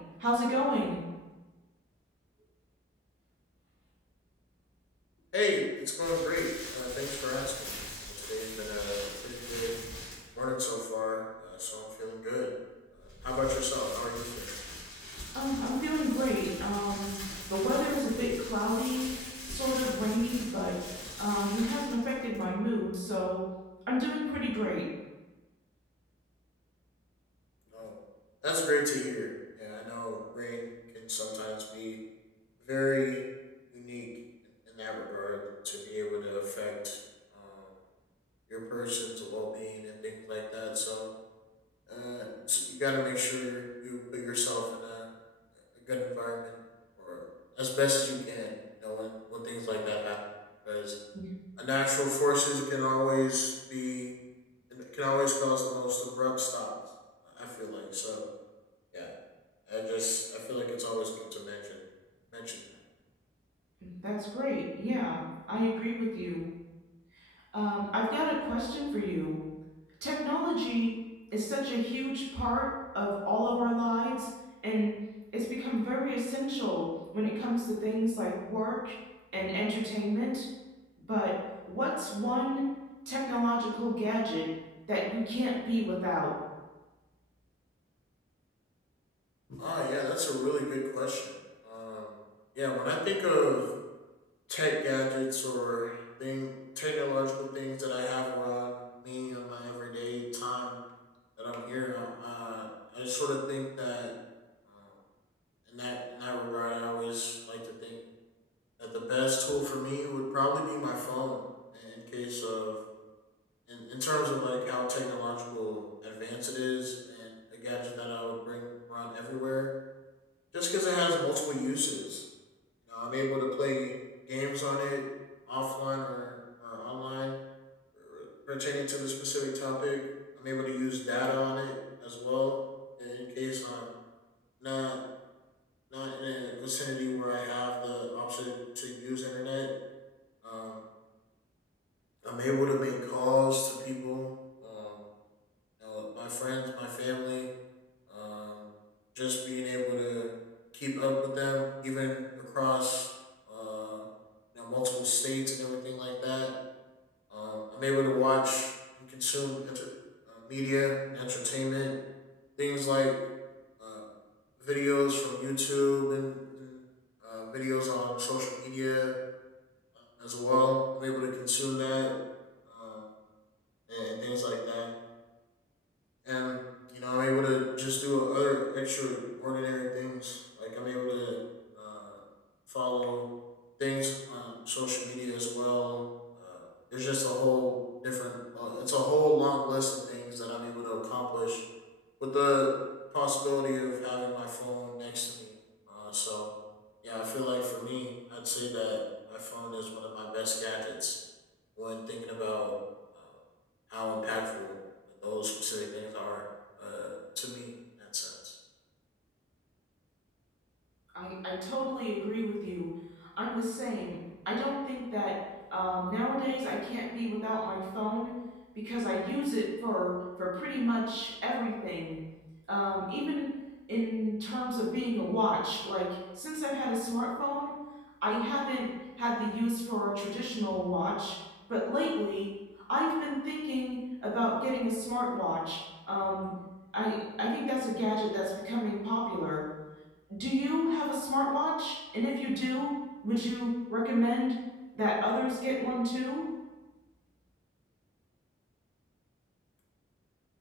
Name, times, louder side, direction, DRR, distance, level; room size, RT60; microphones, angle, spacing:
voice 1, 0.2-1.0 15.3-19.1 19.5-20.8 21.2-23.4 23.9-24.8 51.1-51.2 63.8-65.2 65.5-66.5 67.5-69.4 70.0-70.9 71.3-72.7 72.9-74.3 74.6-74.9 75.3-78.9 79.3-80.5 81.1-81.3 81.7-82.6 83.1-84.5 84.9-86.3 211.1-212.9 213.4-214.2 214.5-215.4 215.7-218.3 218.8-222.2 222.7-223.5 223.9-226.1 226.3-227.7 228.2-228.9 229.2-231.4 231.7-232.5 232.9-235.8 236.1-236.5 236.9-239.7 240.3-242.9 243.2-244.5 244.9-246.5, left 1 dB, 80° right, -6 dB, 0.7 m, -31 dB
voice 2, 5.3-7.7 8.1-9.8 10.4-12.5 13.0-14.5 27.7-27.9 28.4-29.3 29.6-30.7 30.9-32.0 32.7-33.2 33.7-34.1 34.7-35.4 35.6-37.0 37.3-37.7 38.5-41.1 41.9-45.1 45.9-46.5 47.0-47.2 47.6-48.5 48.8-50.2 50.6-50.9 51.6-54.1 54.7-56.7 57.4-58.3 58.9-59.1 59.7-61.8 62.3-62.6 89.5-91.3 91.6-92.1 92.6-93.6 94.5-100.8 101.4-102.7 102.9-104.1 104.7-104.9 105.7-108.0 108.8-111.4 111.7-112.8 113.7-119.7 120.5-122.3 122.9-123.9 124.3-125.0 125.5-127.3 128.0-130.0 130.4-131.7 132.0-132.6 133.0-133.9 134.6-135.0 135.9-139.7 140.4-140.8 142.2-144.3 144.6-145.0 145.8-147.5 148.1-148.7 149.2-150.3 150.7-152.2 152.5-153.1 153.5-154.1 154.5-156.5 157.3-159.9 160.3-161.9 162.6-163.1 163.8-164.0 164.6-166.8 167.2-169.1 170.2-172.1 172.7-173.1 173.9-174.9 176.3-176.6 176.9-181.4 181.8-182.2 182.7-183.2 183.8-186.0 186.3-187.7 188.0-191.6 192.2-192.7 193.1-195.5 195.9-196.5 197.0-199.0 199.3-201.2 201.8-202.7 203.1-203.3 203.9-204.7 205.2-206.4 206.8-207.7 208.0-208.6, left 2 dB, 90° left, 0 dB, 0.5 m, -33 dB
Crunching Sound, 6.0-10.5 12.9-22.5, left 1 dB, 60° left, 0.9 m, -43 dB
2.4 x 2.0 x 2.6 m, 1.1 s
head